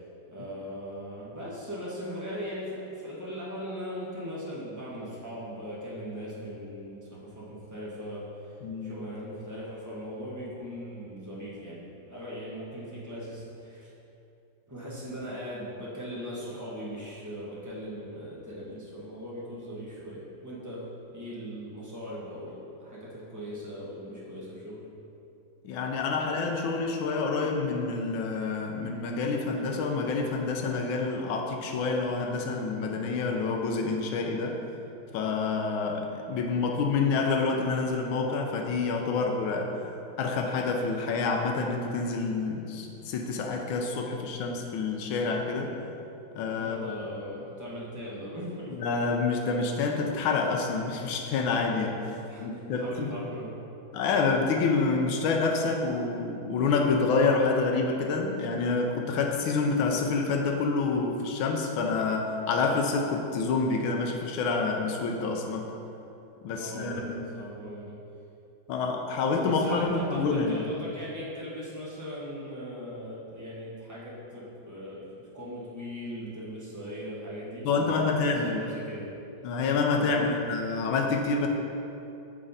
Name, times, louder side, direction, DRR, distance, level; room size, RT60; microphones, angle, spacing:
voice 1, 0.3-13.9 14.7-20.8 21.1-24.9 46.6-48.8 52.3-52.4 52.8-53.5 66.5-67.1 67.3-68.0 69.4-79.1 80.0-80.3, equal, 20° right, -7 dB, 0.5 m, -39 dB
voice 2, 8.6-8.9 25.6-34.6 35.1-39.8 40.2-45.7 46.3-46.9 48.7-52.0 52.4-53.2 53.9-65.7 66.4-67.3 68.7-70.7 77.6-78.7 79.4-81.5, left 4 dB, 80° left, 2 dB, 1.4 m, -28 dB
7.4 x 3.8 x 4.0 m, 2.8 s
omnidirectional pair, 2.2 m